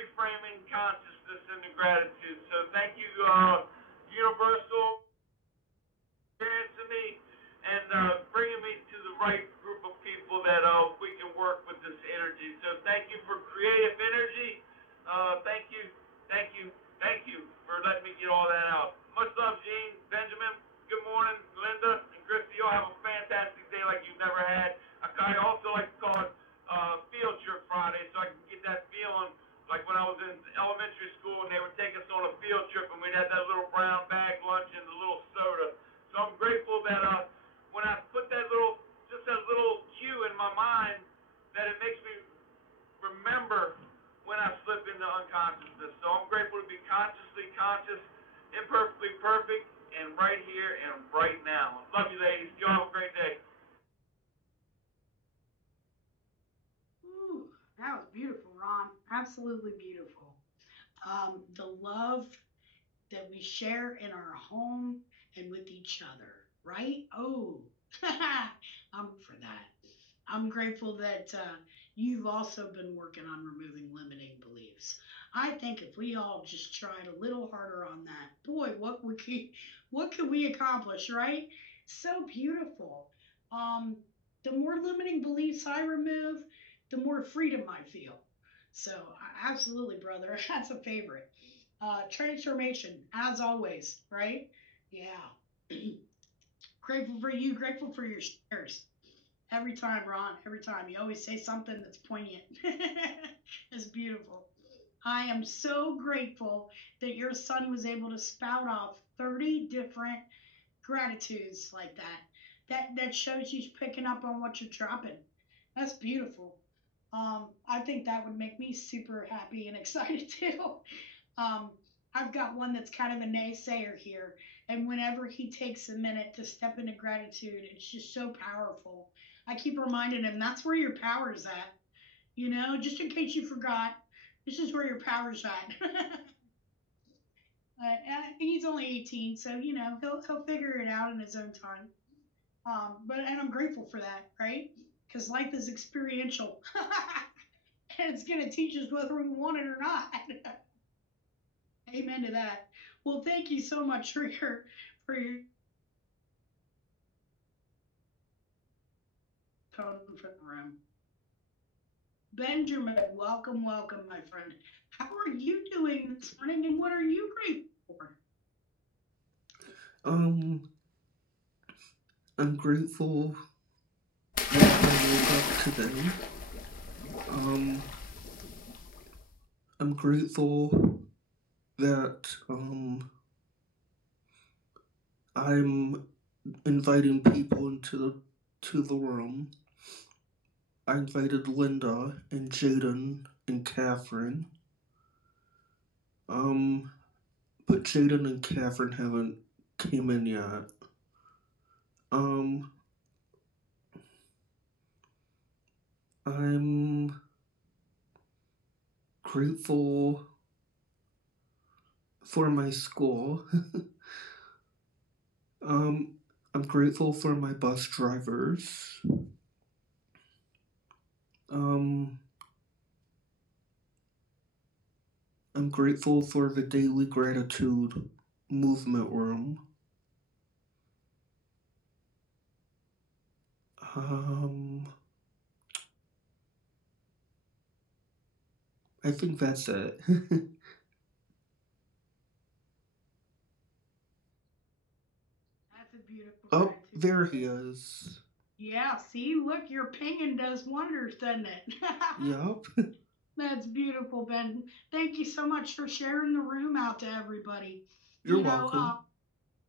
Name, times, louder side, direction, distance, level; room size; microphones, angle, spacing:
voice 1, 0.0-4.9 6.4-7.2 7.4-14.6 15.0-15.9 16.3-20.6 20.9-26.3 26.7-29.3 29.7-35.7 36.1-37.3 37.7-38.8 39.1-41.0 41.5-42.2 43.0-43.9 44.2-53.4, right 5 dB, 80° right, 1.1 m, -31 dB
voice 2, 57.0-57.5 57.8-60.3 60.7-62.3 63.1-66.4 66.6-67.6 68.0-69.9 70.3-83.0 83.5-84.0 84.4-88.2 88.7-94.4 94.9-95.3 95.7-96.0 96.8-98.8 99.5-104.4 104.7-108.9 109.2-110.5 110.8-115.2 115.8-116.5 117.1-121.7 122.1-131.7 132.0-136.2 137.8-141.9 142.6-147.3 147.9-150.6 151.9-155.4 159.7-160.7 162.3-164.5 165.0-167.6 168.0-168.1 245.7-246.7 248.6-252.3 253.4-257.8 258.3-258.9, left 3 dB, 85° left, 1.7 m, -36 dB
voice 3, 169.6-170.6 172.4-173.4 174.5-176.2 177.3-177.8 179.8-181.0 181.8-183.0 185.3-186.0 186.6-188.1 188.6-189.5 189.8-190.0 190.9-193.2 193.5-194.4 196.3-196.8 197.7-199.3 199.8-200.6 202.1-202.7 206.3-207.2 209.2-210.2 212.2-214.5 215.6-216.1 216.5-219.2 221.5-222.1 225.5-228.0 228.5-229.6 233.8-234.9 239.0-240.7 246.5-246.7 246.9-248.2 252.2-252.8 258.2-258.9, right 1 dB, 45° right, 0.8 m, -29 dB
sound 1, 174.4-179.2, left 3 dB, 40° left, 0.7 m, -29 dB
7.9 x 7.2 x 2.3 m
head